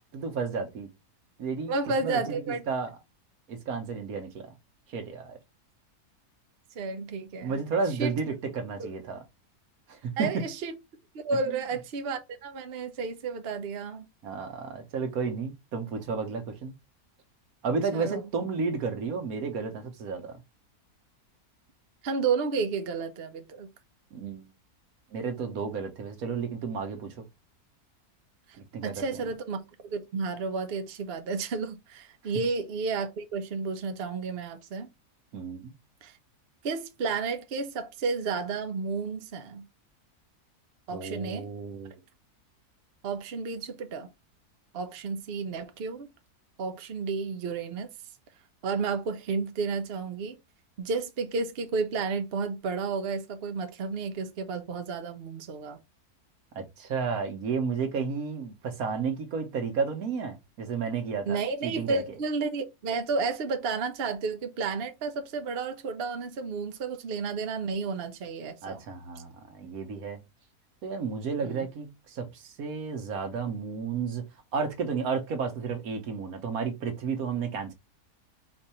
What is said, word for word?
तो तू फंस जाती। तेरी मैं फंस किस्मत अच्छी जाती थी कि बट। इसका इसका आंसर इंडिया निकला। शेट यार। चल ठीक है। मुझे थोड़ा जल्दी शिट। टिक टिक करना चाहिए था। अरे शिट क्यों बोल रहा है, अच्छी बात है ना, मैंने सही से बता दिया। हाँ चलो कोई नहीं, तुम पूछो अब अगला क्वेश्चन। अभी तक वैसे चलो। तुम लीड कर रही हो, मेरे गलत है सबसे ज्यादा। हम दोनों के एक एक गलत है अभी तक। हम्म, मेरे तो दो गलत थे वैसे, चलो लेकिन तुम आगे पूछो। देखते क्या अच्छा है, करते चलो हैं। तुम मान लो कि तुम हार रहे हो, बहुत ही अच्छी बात है। चलो। ये ये आखिरी क्वेश्चन पूछना चाहूंगी मैं आपसे। हम्म। किस प्लैनेट के सबसे ज्यादा मून्स हैं? Option A O. Earth, option B Jupiter, option C Neptune, option D Uranus. और मैं आपको हिंट देना चाहूंगी, जस्ट बिकॉज कि कोई प्लैनेट बहुत बड़ा होगा इसका कोई मतलब नहीं है कि उसके पास बहुत ज्यादा मून्स होगा। अच्छा, ये मुझे कहीं फंसाने की कोई तरीका तो नहीं है, जैसे मैंने किया था नहीं नहीं, चीटिंग करके। बिल्कुल नहीं। मैं तो ऐसे बताना चाहती हूँ कि प्लैनेट का सबसे बड़ा और छोटा होने से मून्स का कुछ लेना देना नहीं होना चाहिए ऐसा। अच्छा हाँ ये भी है। तो यार मुझे लग रहा है हम्म। कि सबसे ज्यादा मून्स अर्थ के तो नहीं, अर्थ के पास तो सिर्फ एक ही मून है, तो हमारी पृथ्वी तो हमने कैंसिल।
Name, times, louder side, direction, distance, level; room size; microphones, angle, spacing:
voice 1, 0.1-0.9 1.4-1.7 2.0-2.2 2.7-3.0 3.5-4.5 4.9-5.4 7.4-9.2 9.9-10.4 11.5-11.6 14.2-16.7 17.6-20.4 24.1-24.5 25.1-27.2 28.6-29.3 35.3-35.7 40.9-41.9 56.5-62.0 68.6-70.2 70.8-74.2 74.5-77.7, right 5 dB, 70° right, 1.3 m, -32 dB
voice 2, 1.7-2.6 6.7-7.6 8.0-8.1 8.8-8.9 10.2-10.7 11.2-14.0 17.9-18.2 22.0-23.7 28.8-34.9 36.0-36.1 36.6-39.6 40.9-41.5 43.0-44.1 44.7-46.1 46.6-47.9 48.6-50.4 50.8-55.8 61.3-68.8 71.4-71.7, right 4 dB, 50° right, 0.8 m, -32 dB
4.5 x 2.6 x 4.2 m
omnidirectional pair, 1.6 m